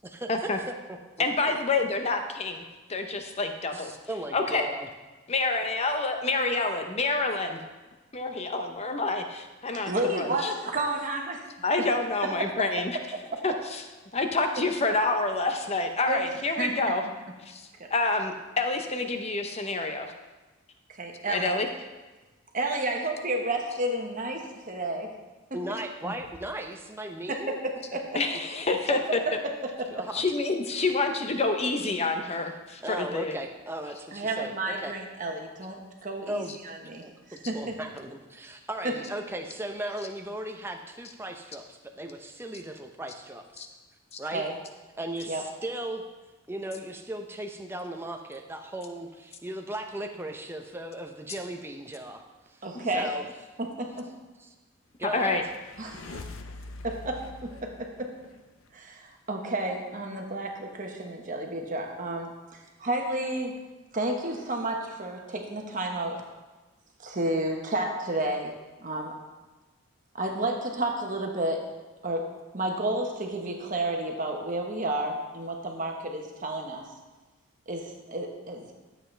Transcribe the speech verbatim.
And by the way, they're not king. They're just like double. Oh my okay. Mariella, Mariella, Marilyn. Mary Ellen, where am I? I'm on the hey, what's going on? I don't know, my brain. I talked to you for an hour last night. All right, here we go. Um, Ellie's going to give you a scenario. Okay. Right, Ellie? Ellie, I hope you're rested and nice today. Nice? Why nice? Am I mean? She means she wants you to go easy on her. For oh, okay. Oh, that's what I have saying. a migraine, okay. Ellie. Don't go oh. easy on me. All right. Okay. So, Marilyn, you've already had two price drops, but they were silly little price drops, right? Okay. And you're yep. still, you know, you're still chasing down the market. That whole, you're the black licorice of uh, of the jelly bean jar. Okay. So, all right. Okay, on the black licorice in the jelly bean jar. Um, Hailey, thank you so much for taking the time out to chat today. Um, I'd like to talk a little bit, or my goal is to give you clarity about where we are and what the market is telling us. Is, is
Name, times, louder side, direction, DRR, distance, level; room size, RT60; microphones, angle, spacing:
voice 1, 0.0-1.0 1.5-1.6 3.7-4.9 25.5-27.6 29.9-30.2 32.8-34.9 36.3-36.6 37.0-43.7 44.2-44.4 44.9-46.0 46.5-52.2 52.5-52.6 52.9-53.2 54.4-54.5 55.0-55.4, right 1 dB, 10° right, 4 dB, 0.6 m, -37 dB
voice 2, 1.2-2.6 2.9-3.9 4.3-4.7 5.3-7.6 8.1-10.5 11.6-12.9 13.4-13.8 14.1-17.0 17.4-20.1 21.3-21.7 26.0-26.1 28.1-29.2 30.1-33.4 43.6-43.7 55.0-55.4, left 3 dB, 30° left, 6 dB, 0.8 m, -28 dB
voice 3, 9.9-11.5 11.8-11.9 16.1-16.2 16.6-16.9 17.8-17.9 20.9-21.5 22.5-25.1 27.3-27.6 27.9-28.0 28.9-29.0 29.8-29.9 34.1-37.0 37.5-37.7 38.8-38.9 44.3-44.5 45.3-45.4 52.6-53.1 53.6-54.1 55.8-56.3 56.8-58.1 58.7-63.5 63.9-66.2 67.0-68.5 68.8-69.1 70.1-71.6 72.0-72.3 72.5-76.8 77.7-78.7, right 1 dB, 40° right, 2 dB, 1.1 m, -31 dB
sound 1, 55.1-58.7, left 2 dB, 75° left, 0.6 m, -44 dB
12.0 x 7.7 x 3.3 m, 1.2 s
head